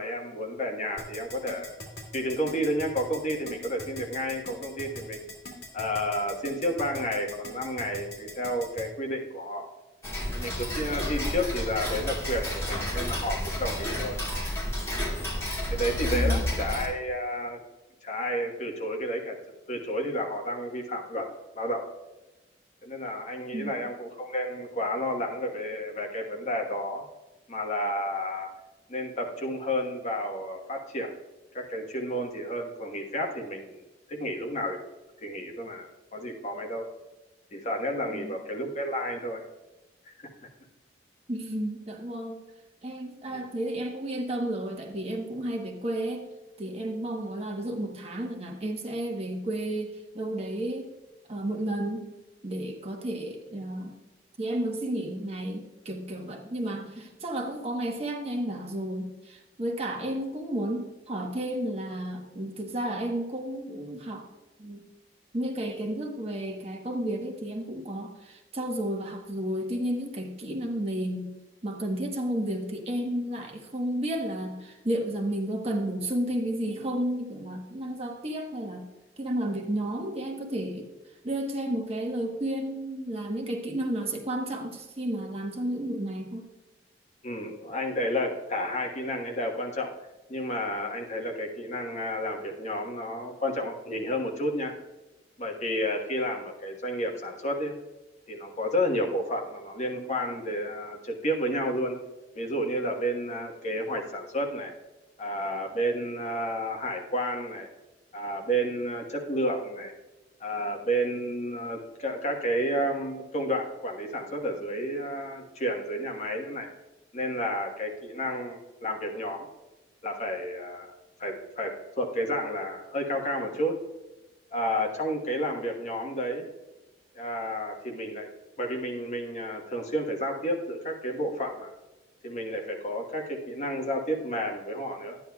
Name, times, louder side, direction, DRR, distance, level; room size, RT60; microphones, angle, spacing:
voice 1, 0.0-1.8 2.1-5.3 5.7-9.7 10.3-14.2 15.7-17.6 18.0-19.4 19.7-21.2 21.5-21.8 22.8-27.0 27.5-28.5 28.9-31.1 31.5-33.8 34.1-34.8 35.2-36.9 37.5-39.4 40.0-40.3 43.3-43.4 60.0-60.1 87.2-89.9 90.3-94.7 95.4-97.7 98.3-102.0 102.3-104.7 105.2-107.7 108.1-109.9 110.4-116.7 117.1-119.5 120.0-120.9 121.2-121.7 122.0-123.7 124.5-126.4 127.1-128.3 128.6-131.7 132.2-135.2, equal, 40° left, 1 dB, 1.3 m, -31 dB
Keyboard (musical), 1.0-8.8, left 2 dB, 70° left, 2.5 m, -41 dB
Tick-tock, 10.0-16.9, left 1 dB, 15° left, 2.3 m, -30 dB
voice 2, 16.1-16.4 23.5-23.7 38.1-38.3 41.3-42.4 42.8-46.3 46.6-50.9 51.3-52.0 52.4-53.9 54.4-64.2 64.6-64.8 65.3-71.3 71.6-78.8 79.2-80.9 81.2-86.4, right 1 dB, 35° right, 2 dB, 1.1 m, -32 dB
12.0 x 9.8 x 2.3 m, 1.1 s
head